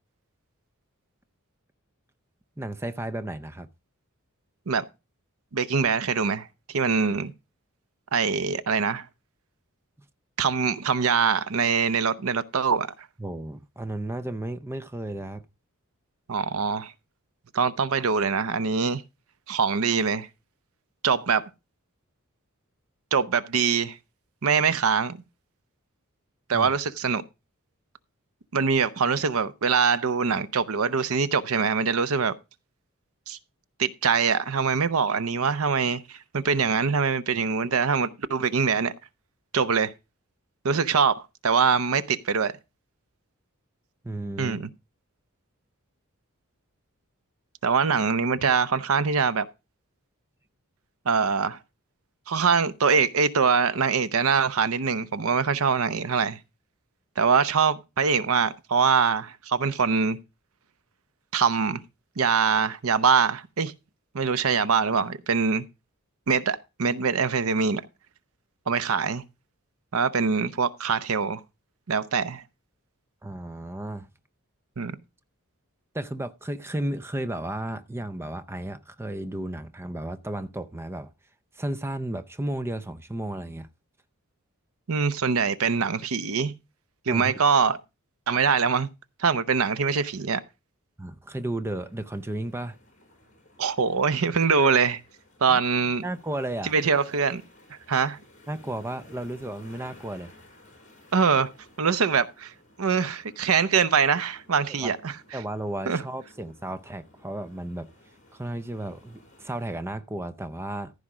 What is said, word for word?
หนังไซไฟแบบไหนนะครับแบบ Breaking Bad เคยดูไหมที่มันไออะไรนะทำทำยาในในรถในรถตู้อ่ะโอ้อันนั้นน่าจะไม่ไม่เคยแล้วครับอ๋อต้องต้องไปดูเลยนะอันนี้ของดีเลยจบแบบจบแบบดีไม่ไม่ค้างแต่ว่ารู้สึอ่ากสนุกมันมีแบบความรู้สึกแบบเวลาดูหนังจบหรือว่าดูซีรีส์จบใช่ไหมมันจะรู้สึกแบบติดใจอ่ะทำไมไม่บอกอันนี้ว่าทำไมมันเป็นอย่างนั้นทำไมมันเป็นอย่างงู้นแต่ถ้าหมดดู Breaking Bad เนี่ยจบเลยรู้สึกชอบแต่ว่าไม่ติดไปด้วยอือืมมแต่ว่าหนังนี้มันจะค่อนข้างที่จะแบบเอ่อค่อนข้างตัวเอกไอยตัวนางเอกจะน่ารำคาญนิดหนึ่งผมก็ไม่ค่อยชอบนางเอกเท่าไหร่แต่ว่าชอบพระเอกมากเพราะว่าเขาเป็นคนทำยายาบ้าเอ้ยไม่รู้ใช่ยาบ้าหรือเปล่าเป็นเม็ดอะเม็ดเม็ดแอมเฟตามีนอะเอาไปขายแล้วก็เป็นพวกคาร์เทลแล้วแต่อ่าอืมแต่คือแบบเคยเคยเคยแบบว่าอย่างแบบว่าไอ้อะเคยดูหนังทางแบบว่าตะวันตกไหมแบบสั้นๆแบบชั่วโมงเดียวสองชั่วโมงอะไรเงี้ยอืมส่วนใหญ่เป็นหนังผีหรือไม่ก็อ่าจำไม่ได้แล้วมั้งถ้าเหมือนเป็นหนังที่ไม่ใช่ผีอะ อ่าเคยดู The The Conjuring ป่ะโอ้โหเพิ่งดูเลยตอนน่ากลัวเลยอ่ะที่ไปเที่ยวกับเพื่อนฮะน่ากลัวป่ะเรารู้สึกว่ามันไม่น่ากลัวเลยเออมันรู้สึกแบบมือแค้นเกินไปนะบางแต่ว่าทีอ่ะแต่ว่าเราอะชอบเสียงซาว n d แท a c เพราะแบบมันแบบค่อนข้างที่จะแบบซาว n d แท a c ก็น่ากลัวแต่ว่า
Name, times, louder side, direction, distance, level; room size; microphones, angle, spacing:
voice 1, 2.6-3.7 13.2-15.4 26.5-26.7 44.0-44.6 73.2-74.1 75.9-81.1 81.5-83.7 87.1-87.4 91.0-92.8 95.5-95.6 96.0-96.7 98.5-100.3 104.8-104.9 105.3-107.9 108.3-110.9, right 1 dB, 10° right, 0.6 m, -33 dB
voice 2, 5.5-6.5 6.7-7.3 8.1-9.1 10.4-12.9 16.3-16.9 17.5-19.0 19.5-20.3 21.0-21.4 23.1-24.0 24.4-25.2 26.5-27.2 28.5-32.3 33.3-33.4 33.8-38.9 39.5-39.9 40.6-42.6 44.4-44.7 47.6-49.5 51.1-51.6 52.3-56.4 57.2-60.2 61.3-61.8 62.2-63.7 64.1-65.6 66.3-67.8 68.7-69.2 69.9-71.4 71.9-72.4 74.8-74.9 84.9-86.5 87.1-87.8 88.3-88.9 89.2-90.4 93.6-95.0 95.4-96.0 96.6-97.4 97.9-98.2 101.1-101.5 101.8-102.5 102.8-105.2 105.9-106.0, right 5 dB, 75° right, 0.7 m, -23 dB
sound 1, 91.8-109.8, left 1 dB, 35° left, 4.2 m, -55 dB
14.5 x 4.9 x 4.9 m
head